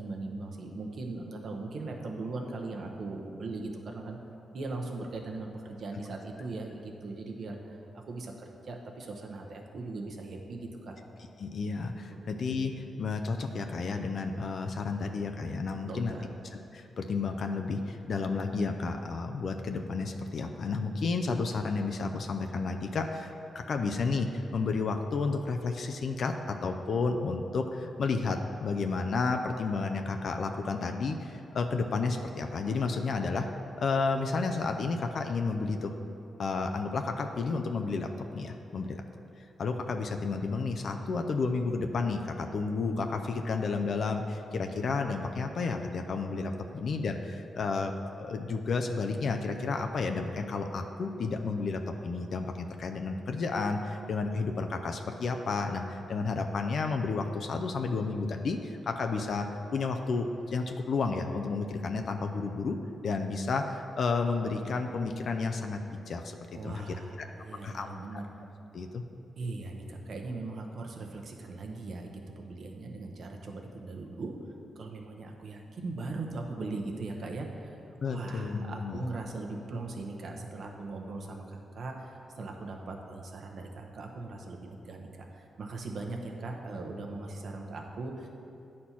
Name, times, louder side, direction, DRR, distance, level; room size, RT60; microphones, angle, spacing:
voice 1, 0.0-4.2 4.5-11.0 12.1-12.3 15.9-16.3 66.5-68.2 69.4-74.3 74.8-77.8 78.1-85.1 85.3-88.3, right 3 dB, 55° right, 2 dB, 0.9 m, -39 dB
voice 2, 11.4-16.2 16.7-33.5 33.8-35.9 36.4-39.0 39.6-59.5 59.7-65.8 66.1-66.4 66.6-67.3 67.6-67.9 68.7-69.0 78.0-79.0, left 4 dB, 55° left, 5 dB, 0.4 m, -31 dB
9.6 x 4.3 x 5.8 m, 2.7 s
wide cardioid pair, 140°, 0 cm